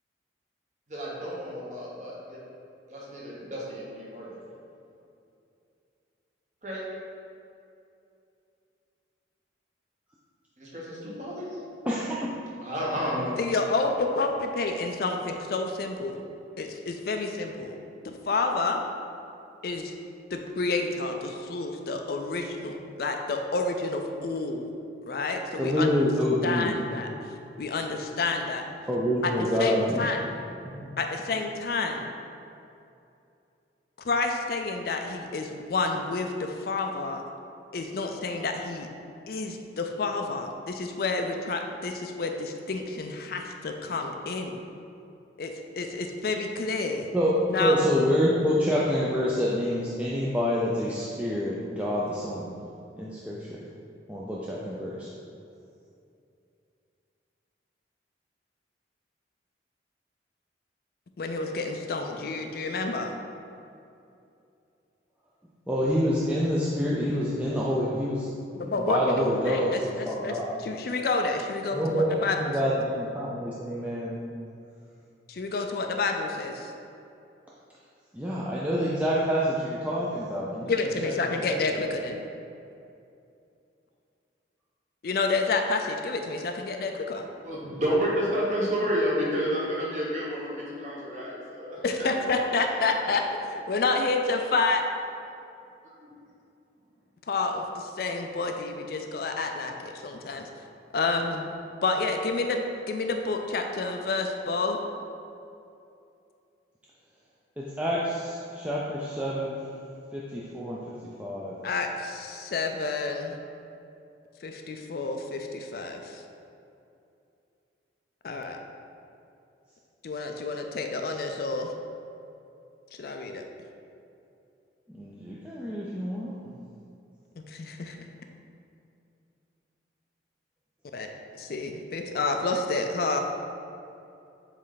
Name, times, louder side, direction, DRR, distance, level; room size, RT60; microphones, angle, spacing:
voice 1, 0.9-2.4 2.9-4.4 6.6-6.8 10.6-11.6 12.6-13.4 87.4-92.2 96.0-96.1, equal, 40° right, -5 dB, 1.3 m, -30 dB
voice 2, 11.8-12.2 25.6-26.8 28.8-30.1 47.1-47.3 47.6-52.5 53.0-53.6 54.1-55.1 65.7-68.3 68.8-70.6 71.7-74.2 78.1-80.7 81.0-81.1 81.5-81.6 107.6-109.6 110.1-110.8 111.2-111.6 124.9-126.5, equal, 5° right, -6 dB, 0.4 m, -27 dB
voice 3, 13.4-16.2 16.6-17.8 18.0-18.8 19.6-19.9 20.3-24.7 25.1-26.0 26.4-27.1 27.6-28.6 29.2-30.2 31.0-32.1 34.0-37.2 37.7-38.9 39.3-44.6 45.4-47.1 47.5-47.8 61.2-63.1 68.5-72.7 75.3-76.7 80.7-82.2 85.0-87.2 91.8-94.8 97.3-100.5 100.9-101.5 101.8-102.6 102.9-104.8 111.6-113.3 114.4-116.2 118.2-118.6 120.0-121.7 123.0-123.4 127.4-128.1 130.9-131.1 131.3-133.2, left 3 dB, 55° left, 4 dB, 0.4 m, -29 dB
7.3 x 3.2 x 4.0 m, 2.6 s
head